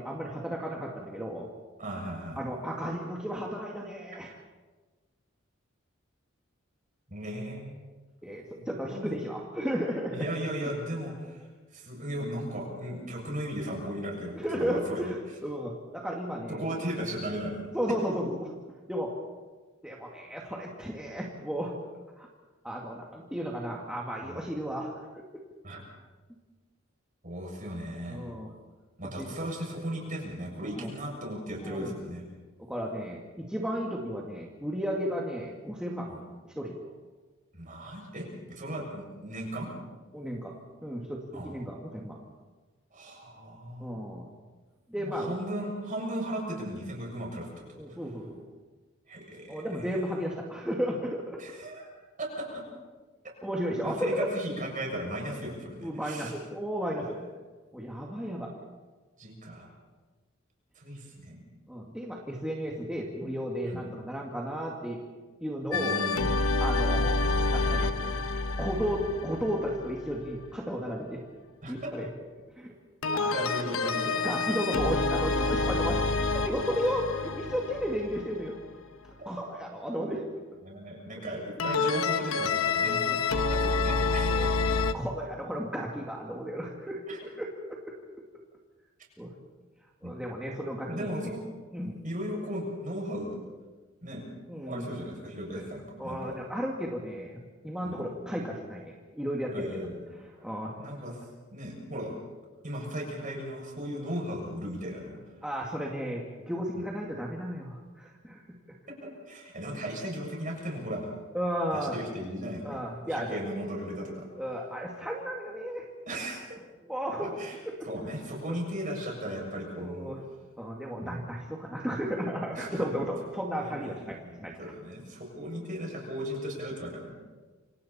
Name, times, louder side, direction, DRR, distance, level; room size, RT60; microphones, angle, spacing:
voice 1, 0.0-1.5 2.4-4.3 8.2-10.3 13.3-13.4 14.4-16.6 17.7-18.5 18.9-19.1 19.8-21.7 22.2-22.3 22.6-25.2 28.1-28.5 29.2-29.3 30.7-30.9 31.6-31.9 32.6-36.1 36.6-36.8 40.1-40.6 40.8-42.2 43.8-44.3 44.9-45.4 47.8-48.4 49.5-51.4 53.4-54.3 55.8-57.2 57.7-58.5 61.7-65.0 65.4-66.0 66.6-67.2 67.5-67.9 68.3-71.2 71.7-72.1 72.5-72.7 73.1-73.5 74.2-78.6 79.3-80.2 82.8-83.2 84.3-84.5 84.9-87.0 87.4-88.0 89.2-89.3 90.0-91.1 91.7-92.0 94.5-94.8 95.5-95.6 96.0-99.8 100.4-100.9 105.4-108.4 108.7-108.8 111.3-112.0 112.6-113.4 114.4-115.9 116.8-117.4 117.7-117.9 118.5-118.6 119.8-120.2 120.6-124.7, equal, 5° right, -3 dB, 2.2 m, -34 dB
voice 2, 1.8-2.4 7.1-7.8 8.5-9.1 10.1-11.4 11.7-15.2 16.5-17.7 24.2-24.4 25.6-25.8 27.2-28.2 29.0-32.2 36.1-36.2 37.5-39.7 41.3-41.5 42.9-44.3 44.9-47.8 49.1-50.0 51.4-51.9 52.2-52.6 53.8-56.3 57.0-57.1 59.2-59.7 60.8-61.5 63.6-63.8 65.7-66.4 71.6-71.9 73.1-74.3 79.2-79.3 80.6-83.0 83.5-84.5 87.1-87.2 90.0-90.1 90.9-91.4 92.0-93.4 94.0-94.3 94.7-96.4 97.8-98.0 99.5-100.2 100.8-101.2 101.5-102.2 102.6-105.2 106.7-106.9 108.9-111.1 111.7-114.3 116.1-116.4 117.2-117.6 117.8-120.1 121.0-121.3 122.5-122.9 123.5-127.1, equal, 40° right, -1 dB, 7.2 m, -36 dB
sound 1, 65.7-70.5 73.0-78.8 81.6-84.9, left 3 dB, 80° left, 1.2 m, -28 dB
28.5 x 26.0 x 4.3 m, 1.3 s
head